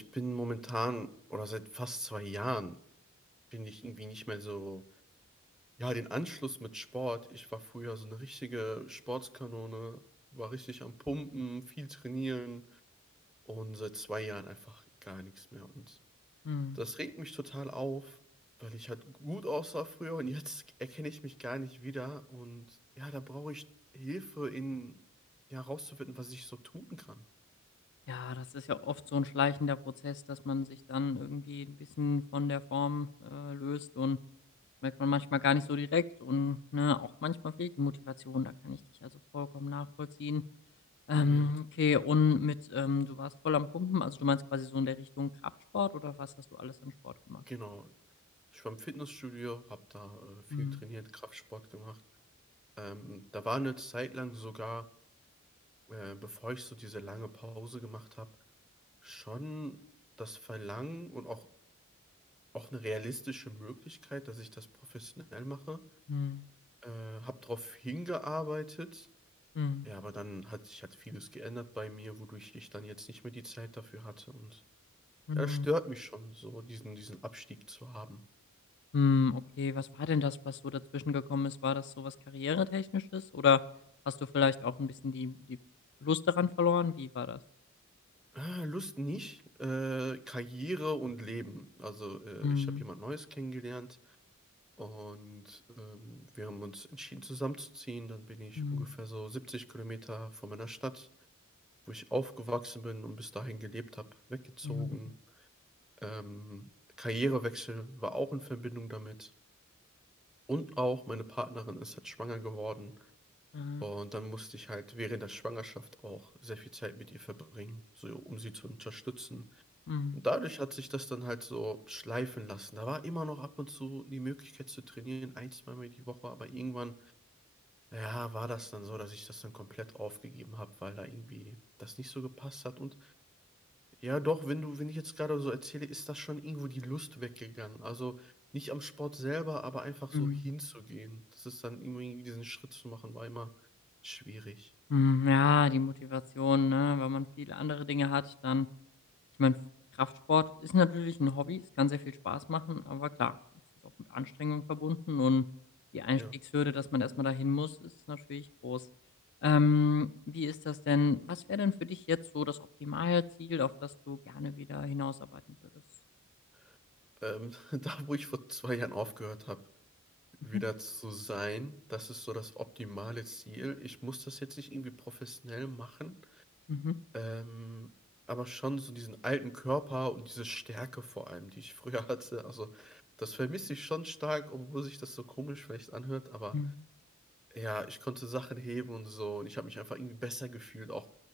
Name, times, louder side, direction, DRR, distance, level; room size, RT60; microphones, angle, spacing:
voice 1, 0.0-2.8 3.5-4.8 5.8-10.0 10.3-12.6 13.5-16.0 16.7-18.2 18.6-23.6 23.9-24.9 25.5-27.2 41.2-41.5 47.5-47.9 48.5-52.0 52.8-54.9 55.9-58.3 59.0-59.8 60.2-61.5 62.5-65.8 66.8-69.1 69.8-74.6 75.3-78.2 88.3-93.9 94.8-101.1 101.9-104.0 104.3-105.1 105.4-105.5 106.0-106.7 107.0-109.3 110.5-112.9 113.8-119.4 120.1-126.9 127.9-133.1 134.0-143.5 144.0-144.7 156.2-156.3 166.6-166.8 167.2-169.6 170.4-176.4 177.1-177.9 178.3-186.6 187.5-191.1, right 1 dB, 5° right, 11 dB, 0.6 m, -40 dB
voice 2, 16.5-16.8 28.1-34.2 34.8-40.4 41.1-45.3 45.7-47.4 50.5-50.8 66.1-66.5 69.6-69.9 75.3-75.7 78.9-83.6 84.1-85.6 86.0-87.4 92.4-92.8 98.6-98.9 104.6-104.9 113.5-113.8 119.9-120.2 140.1-140.4 144.9-148.7 149.4-149.6 150.0-153.4 154.1-155.5 155.9-156.2 156.5-158.8 159.4-165.4 170.4-170.6 176.7-176.9 186.5-186.7, left 5 dB, 55° left, 12 dB, 0.4 m, -31 dB
12.0 x 7.1 x 9.5 m, 0.73 s
head